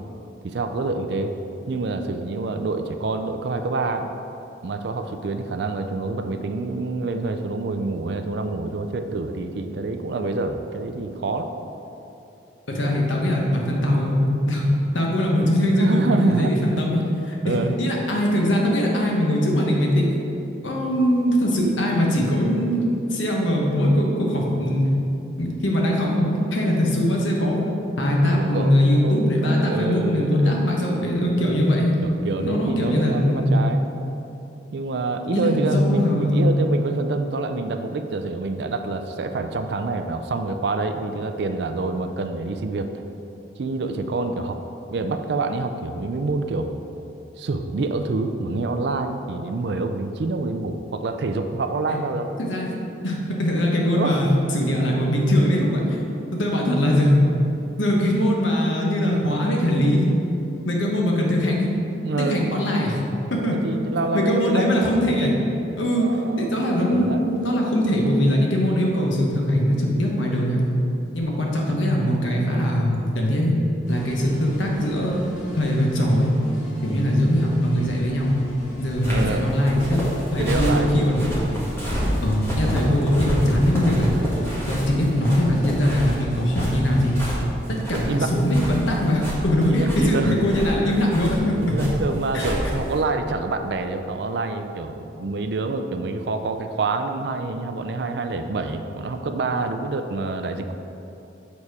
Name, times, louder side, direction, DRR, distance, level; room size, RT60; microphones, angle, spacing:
voice 1, 0.4-1.3 1.7-4.1 4.6-11.5 15.8-16.8 17.4-17.8 28.4-28.7 29.0-30.6 32.0-33.9 34.7-42.9 43.6-44.6 44.9-46.7 47.4-52.3 54.0-54.2 62.0-62.5 63.6-64.7 65.8-66.5 66.9-67.3 79.0-79.5 80.4-80.9 87.9-88.3 89.7-90.4 90.8-90.9 91.7-100.7, right 3 dB, 60° right, 7 dB, 0.4 m, -27 dB
voice 2, 12.7-14.7 14.9-20.2 20.6-24.8 25.4-27.7 28.0-31.9 32.4-33.6 35.3-36.5 51.9-52.0 52.4-52.7 53.0-56.0 56.3-57.2 57.8-60.1 60.7-61.7 62.2-63.0 63.3-63.6 64.1-65.3 65.8-70.6 71.1-73.5 73.9-75.2 75.5-76.3 76.8-78.4 78.8-80.0 80.3-81.2 82.2-84.2 84.7-87.2 87.7-91.8 92.3-92.5, equal, 80° left, -1 dB, 1.1 m, -21 dB
sound 1, 73.9-87.3, equal, 40° left, 1.3 m, -40 dB
sound 2, 78.9-93.0, equal, 15° left, 1.2 m, -28 dB
7.0 x 4.2 x 4.7 m, 2.9 s
head